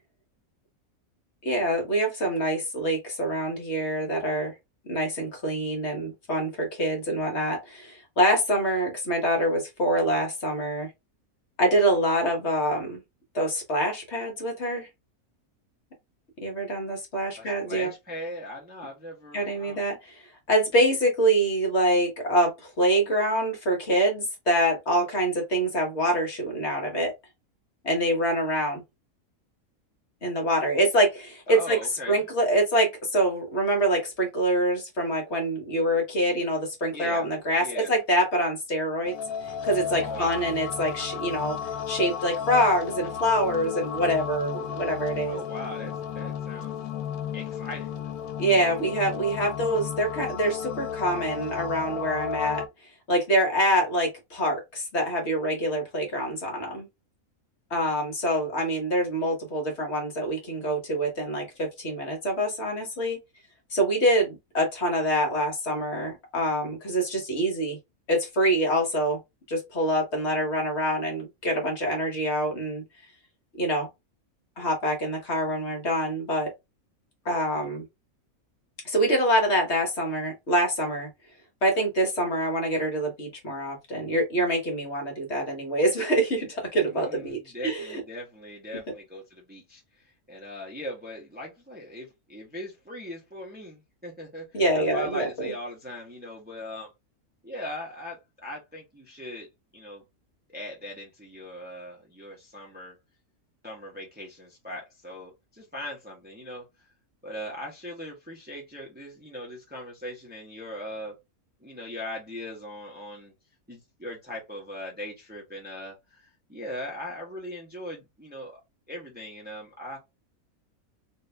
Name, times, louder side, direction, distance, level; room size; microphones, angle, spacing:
voice 1, 1.4-4.5 4.8-10.9 11.6-13.0 13.3-14.9 16.4-17.9 19.3-20.2 20.5-27.1 27.8-28.8 30.2-31.8 32.1-39.1 39.4-41.6 41.9-45.4 48.4-52.6 53.1-56.9 57.7-63.2 63.7-67.8 68.1-69.2 69.5-72.8 73.6-73.9 74.6-76.5 77.2-77.8 78.8-81.1 81.6-88.0 94.5-95.5, right 1 dB, 50° left, 1.3 m, -25 dB
voice 2, 17.4-19.8 31.5-32.2 36.9-37.3 37.6-37.9 40.0-40.5 45.3-46.8 47.3-47.9 86.9-89.8 90.3-96.9 97.4-99.5 99.7-100.0 100.5-103.0 103.6-106.6 107.2-111.1 111.6-113.3 113.7-118.6 118.9-120.0, left 1 dB, 10° right, 0.8 m, -39 dB
sound 1, 39.0-52.7, left 8 dB, 90° left, 1.1 m, -34 dB
2.7 x 2.7 x 3.3 m
omnidirectional pair, 1.5 m